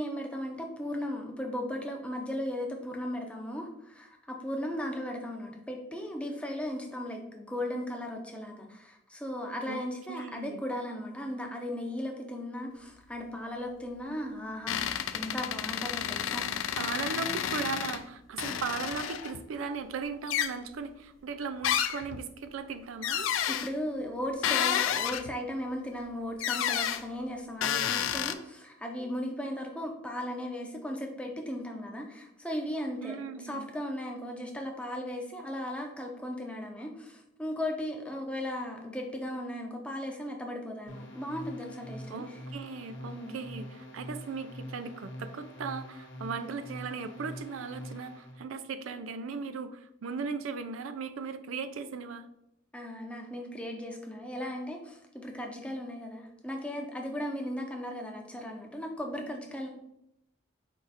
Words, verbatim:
ఏం పెడతామంటే పూర్ణం, ఇప్పుడు బొబ్బట్ల మధ్యలో ఏదైతే పూర్ణం పెడతామో ఆ పూర్ణం దాంట్లో పెడతాం అన్నమాట. పెట్టి డీప్ ఫ్రైలో ఎంచుతాం లైక్ గోల్డెన్ కలర్ వచ్చేలాగా. సో అలా ఎంచితే అదే కుడాలన్నమాట. అంత అది నెయ్యిలోకి తిన్నా అండ్ పాలలోకి తిన్నా ఆహా ఎంత బాగుంటుందో తెలుసా. పాలల్లోకి కుడాల, అసలు పాలల్లోకి క్రిస్పీ దాన్ని ఎట్లా తింటాము? నంచుకొని అంటే ఇట్లా ముంచుకొని బిస్కెట్లా తింటామా? ఇప్పుడు ఓట్స్ ఓట్స్ ఐటమ్ ఏమైనా తినాము, ఓట్స్ కానీ కానీ ఏం చేస్తాం అవి తీసుకొని అవి మునిగిపోయిన వరకు పాలు అనేవి వేసి కొంచెంసేపు పెట్టి తింటాం కదా. సో ఇవి అంతే సాఫ్ట్గా ఉన్నాయనుకో జస్ట్ అలా పాలు వేసి అలా అలా కలుపుకొని తినడమే. ఇంకోటి ఒకవేళ గట్టిగా ఉన్నాయనుకో పాలు వేస్తే మెత్తబడిపోతాయి అనమాట. బాగుంటుంది తెలుసా టేస్ట్. ఓకే ఓకే అయితే అసలు మీకు ఇట్లాంటి కొత్త కొత్త వంటలు చేయాలని ఎప్పుడు వచ్చిన ఆలోచన? అంటే అసలు ఇట్లాంటివన్నీ మీరు ముందు నుంచే విన్నారా, మీకు మీరు క్రియేట్ చేసినవా? నాకు నేను క్రియేట్ చేసుకున్నాను. ఎలా అంటే ఇప్పుడు కర్జికాయలు ఉన్నాయి కదా, నాకే అది కూడా మీరు ఇందాక అన్నారు కదా నచ్చారు అన్నట్టు, నాకు కొబ్బరి కర్జికాయలు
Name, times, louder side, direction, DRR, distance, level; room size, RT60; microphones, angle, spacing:
voice 1, 0.0-16.5 18.5-18.6 23.5-33.2 33.4-42.4 43.1-43.4 46.3-46.4 52.7-59.7, left 1 dB, 5° left, 1 dB, 0.5 m, -37 dB
voice 2, 10.1-10.6 16.8-23.3 33.0-33.7 42.1-52.3, right 5 dB, 85° right, 11 dB, 0.4 m, -37 dB
sound 1, 14.7-18.0 18.4-19.4 20.3-20.5 21.6-22.2 23.0-23.7 24.4-25.3 26.4-27.0 27.6-28.3, left 9 dB, 75° left, 0.3 m, -30 dB
sound 2, 40.9-48.4, equal, 60° left, 0.8 m, -44 dB
4.6 x 2.5 x 4.0 m, 0.82 s
head